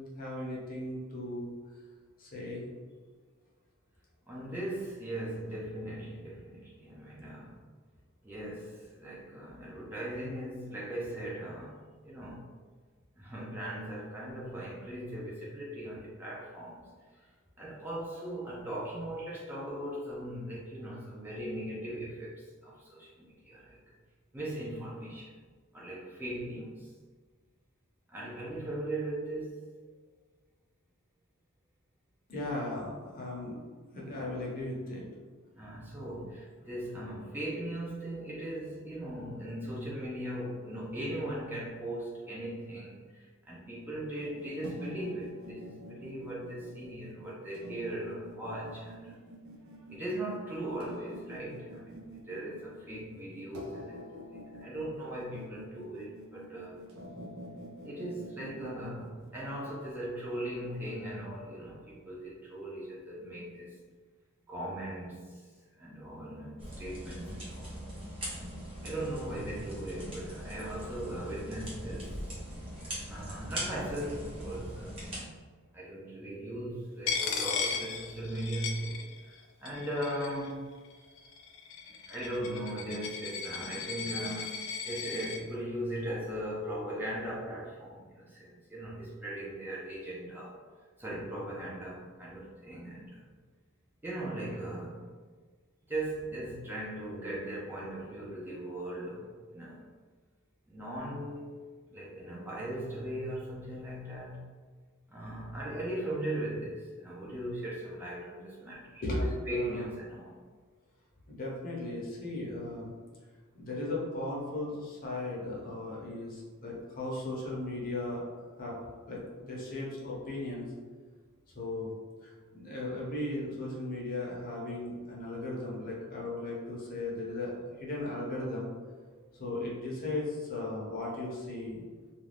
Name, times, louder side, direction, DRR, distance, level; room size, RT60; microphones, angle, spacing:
voice 1, 0.0-1.5 2.2-2.7 32.3-33.6 33.9-35.1 109.0-109.8 111.3-112.9 113.5-118.2 118.6-118.8 119.1-120.7 121.5-121.9 122.2-128.7 129.4-131.8, left 2 dB, 45° left, -4 dB, 0.7 m, -37 dB
voice 2, 4.3-7.5 8.2-11.8 12.0-12.5 13.2-17.3 17.6-23.8 24.3-25.3 25.7-26.9 28.1-29.6 35.6-49.2 49.9-54.0 54.3-56.8 57.8-63.8 64.5-65.5 65.8-68.0 68.8-72.1 73.1-75.0 75.7-80.6 82.1-90.6 91.0-93.2 94.0-95.0 95.9-99.9 100.7-104.4 105.1-109.0 109.5-110.4 129.1-129.3, right 1 dB, 10° right, -6 dB, 0.4 m, -39 dB
sound 1, 44.1-59.9, equal, 90° right, 0.5 m, -48 dB
sound 2, 66.6-75.2, equal, 25° right, 1.0 m, -41 dB
Coin (dropping), 77.1-79.4 79.7-80.5 81.2-85.4, left 6 dB, 65° left, 0.4 m, -36 dB
2.5 x 2.2 x 3.2 m, 1.5 s
head